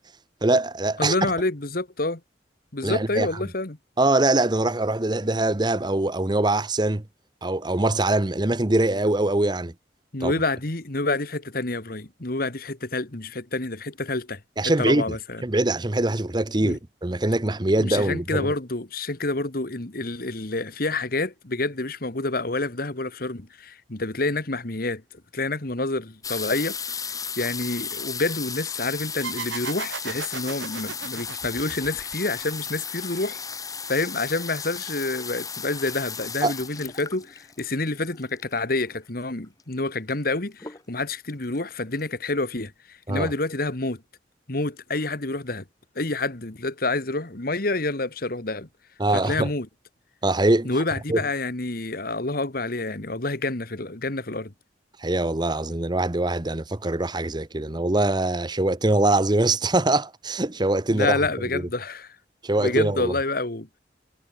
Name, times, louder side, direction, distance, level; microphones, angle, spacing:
voice 1, 0.4-1.1 2.8-3.3 4.0-7.0 7.4-9.7 10.2-10.3 14.6-15.2 15.4-18.5 36.4-36.5 43.1-43.3 49.0-49.5 50.2-50.7 51.1-51.2 55.0-61.3 61.5-61.6 62.4-63.1, right 2 dB, 25° right, 0.9 m, -23 dB
voice 2, 1.0-2.2 2.7-3.8 10.1-15.4 16.6-16.8 17.8-25.0 25.3-26.8 27.4-33.4 33.9-44.0 44.5-45.6 46.0-48.7 49.1-49.7 50.6-54.5 60.9-62.2 62.6-63.7, left 2 dB, 55° left, 1.8 m, -28 dB
sound 1, 26.2-38.8 39.6-39.7 39.9-40.3 40.6-41.2 41.7-41.8 42.0-42.1, left 6 dB, 20° left, 1.7 m, -35 dB
sound 2, 29.2-32.5, right 6 dB, 80° right, 1.7 m, -36 dB
head